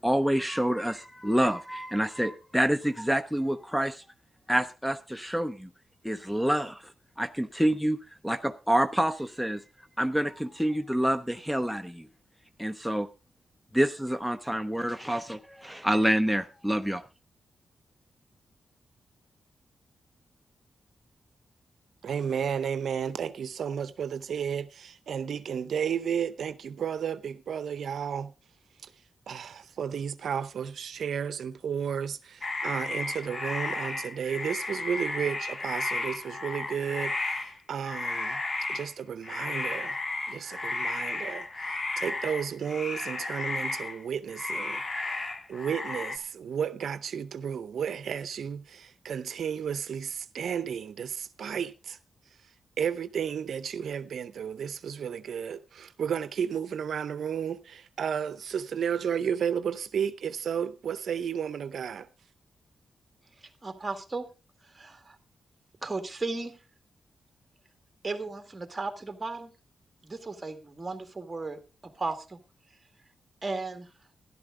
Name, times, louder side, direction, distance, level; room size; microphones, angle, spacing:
voice 1, 0.0-4.0 4.5-5.7 6.0-6.8 7.2-8.0 8.2-9.6 10.0-12.0 12.6-13.1 13.7-17.0, right 1 dB, ahead, 0.6 m, -27 dB
voice 2, 22.0-28.3 28.8-28.9 29.3-38.4 38.7-40.0 40.3-52.0 52.8-62.1, right 7 dB, 75° right, 0.6 m, -33 dB
sound 1, 32.4-37.6 37.8-38.9 39.2-44.0 44.3-46.2, left 2 dB, 35° left, 1.6 m, -33 dB
voice 3, 63.4-64.3 64.6-65.2 65.8-66.5 68.0-69.5 70.0-72.4 73.4-73.9, right 3 dB, 25° right, 2.0 m, -35 dB
12.5 x 11.5 x 3.6 m
cardioid pair, 100°, 0 cm